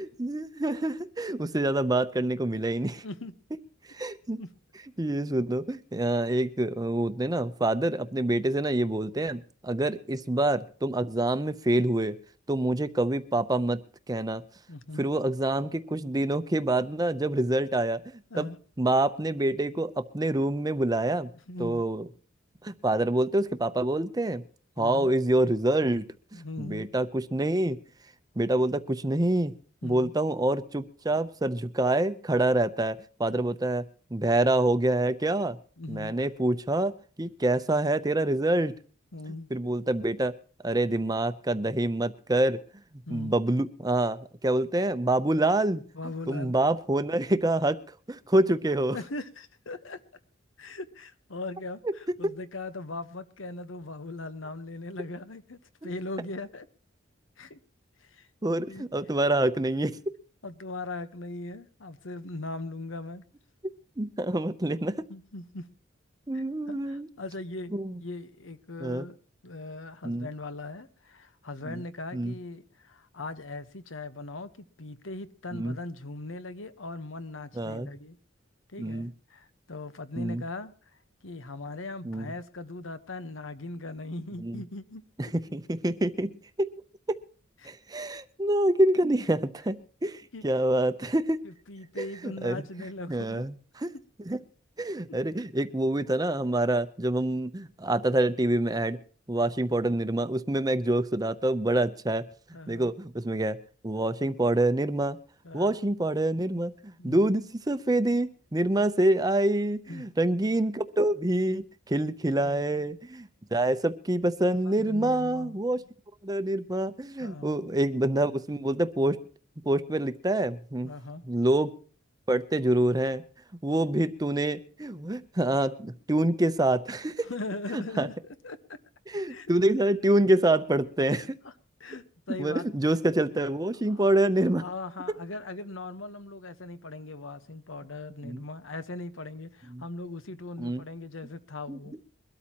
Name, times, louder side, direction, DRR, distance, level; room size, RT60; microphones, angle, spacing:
voice 1, 0.0-3.0 3.9-4.4 5.0-12.2 12.5-13.8 14.1-14.4 15.0-18.5 18.8-21.3 21.6-22.1 22.6-24.4 24.8-26.0 26.3-27.8 28.4-29.5 29.8-33.8 34.1-35.6 35.9-36.9 37.2-38.7 39.5-40.3 40.6-42.6 43.1-45.8 46.3-47.8 48.1-49.0 55.8-55.9 58.4-60.0 64.0-65.0 66.3-67.1 67.7-68.0 68.8-69.1 70.0-70.3 71.7-71.8 72.1-72.3 75.5-75.7 77.6-77.9 78.8-79.1 80.2-80.4 82.0-82.3 84.4-84.6 85.2-86.3 86.6-86.7 87.1-87.2 87.7-89.8 90.0-91.4 92.0-92.6 93.1-93.5 93.8-93.9 94.3-94.4 94.8-99.0 99.3-102.3 102.7-103.6 103.8-105.2 105.5-115.8 116.2-119.2 119.7-120.9 121.3-121.7 122.3-123.2 123.6-127.3 127.7-128.1 129.1-131.4 132.4-134.6 138.2-138.4 139.7-139.8 140.6-140.8 141.7-141.8, right 1 dB, 20° right, 12 dB, 0.7 m, -26 dB
voice 2, 14.7-15.1 18.3-18.6 21.5-21.8 24.8-25.1 26.3-26.9 29.8-30.1 33.3-33.4 35.8-36.1 39.1-39.5 43.1-43.4 45.9-46.6 48.9-50.0 50.6-56.6 57.4-57.6 58.0-58.9 60.4-63.2 65.1-65.7 66.3-67.7 68.0-69.2 69.4-74.5 74.8-78.2 78.7-85.0 87.6-87.7 90.3-90.4 91.4-93.4 95.1-95.2 100.6-100.7 102.5-102.9 105.4-105.7 107.0-107.3 109.9-110.1 112.2-112.9 114.6-115.8 117.2-117.6 120.8-121.2 127.2-128.8 129.3-129.5 131.2-131.5 131.8-132.7 133.9-134.1 134.6-141.9, left 2 dB, 90° left, 12 dB, 1.1 m, -40 dB
22.5 x 13.0 x 3.0 m, 0.41 s
head